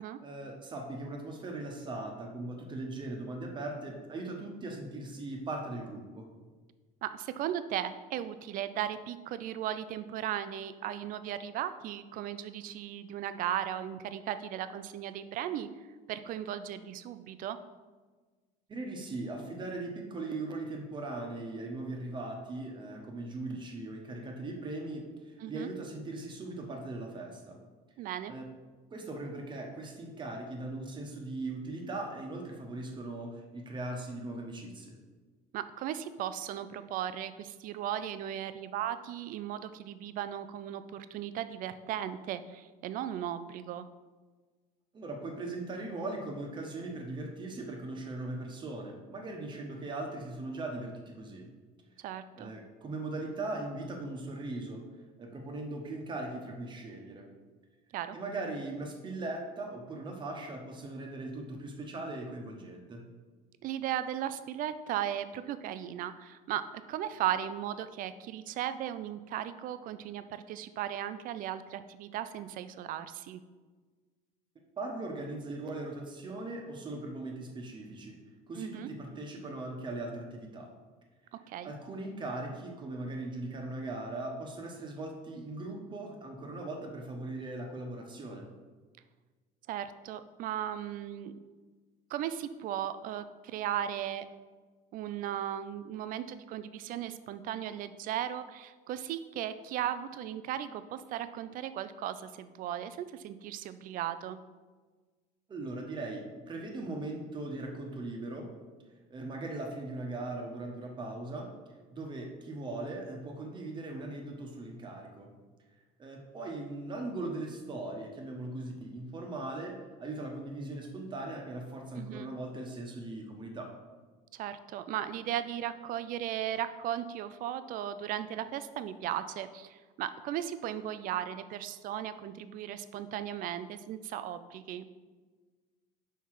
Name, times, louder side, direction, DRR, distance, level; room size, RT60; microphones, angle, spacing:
voice 1, 0.2-6.2 18.7-27.6 28.3-28.5 28.9-34.9 44.9-51.5 52.4-54.8 55.2-57.2 58.1-63.0 74.8-78.2 78.5-80.7 81.6-88.5 105.5-108.5 109.1-111.5 111.9-115.3 116.0-123.7, right 2 dB, 25° right, 2 dB, 1.1 m, -39 dB
voice 2, 7.0-15.7 16.1-17.6 25.4-25.7 28.0-28.3 35.5-43.9 52.0-52.5 57.9-58.2 63.6-73.4 78.6-78.9 81.5-81.7 89.7-91.3 92.1-94.3 94.9-104.4 121.9-122.3 124.3-134.9, right 11 dB, 50° right, 12 dB, 0.4 m, -36 dB
5.7 x 5.5 x 4.7 m, 1.4 s
cardioid pair, 145°, 18 cm